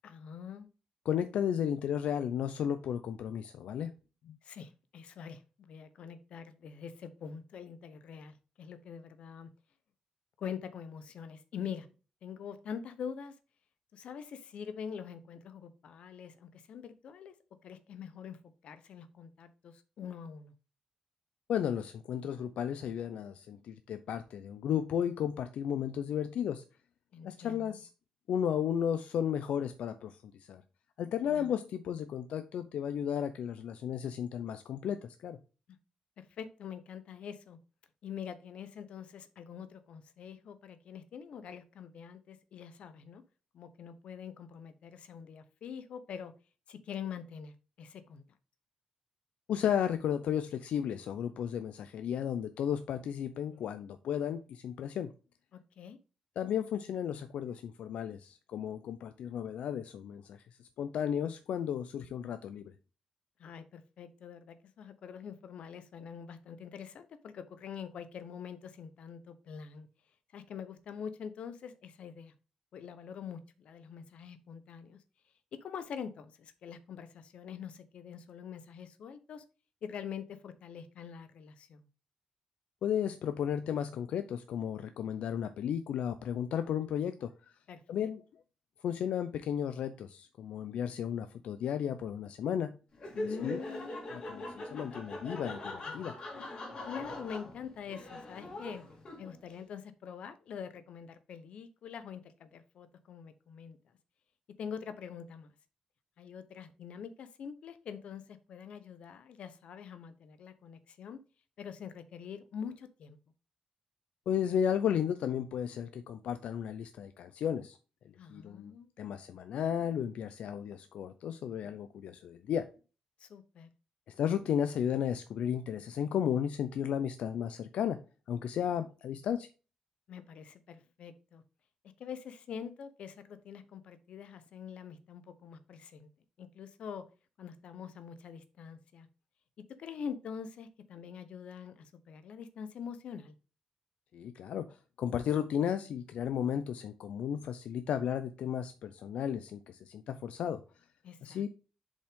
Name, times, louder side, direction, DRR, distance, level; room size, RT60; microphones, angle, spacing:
voice 1, 0.0-0.7 4.4-9.5 10.4-11.9 12.2-13.3 13.9-17.3 17.6-18.4 18.6-20.5 27.1-27.8 31.2-31.5 35.7-35.8 36.2-37.6 38.0-43.2 43.5-46.3 46.7-48.2 55.5-56.0 63.4-69.9 70.3-72.3 72.7-75.0 75.6-79.4 79.8-81.9 87.7-88.1 93.1-94.0 96.8-98.8 99.2-103.8 104.6-105.6 106.2-111.2 111.6-113.2 118.2-118.9 123.2-123.7 130.1-131.4 132.0-136.1 136.4-137.0 137.4-139.1 139.8-143.3 151.0-151.4, left 7 dB, 65° left, 11 dB, 0.9 m, -45 dB
voice 2, 1.1-3.9 4.2-4.4 21.5-26.6 27.2-27.9 28.3-30.6 31.0-35.4 49.5-55.1 56.4-60.4 60.8-62.7 82.8-87.5 87.9-88.2 88.8-92.7 93.4-93.6 94.1-96.2 114.3-117.8 118.3-122.7 124.1-128.0 128.3-129.5 144.1-150.6 151.2-151.5, left 9 dB, 85° left, 10 dB, 0.5 m, -34 dB
Laughter, 92.9-99.5, left 1 dB, 40° left, 2.3 m, -42 dB
6.9 x 5.3 x 3.7 m, 0.34 s
wide cardioid pair, 180°, 2 cm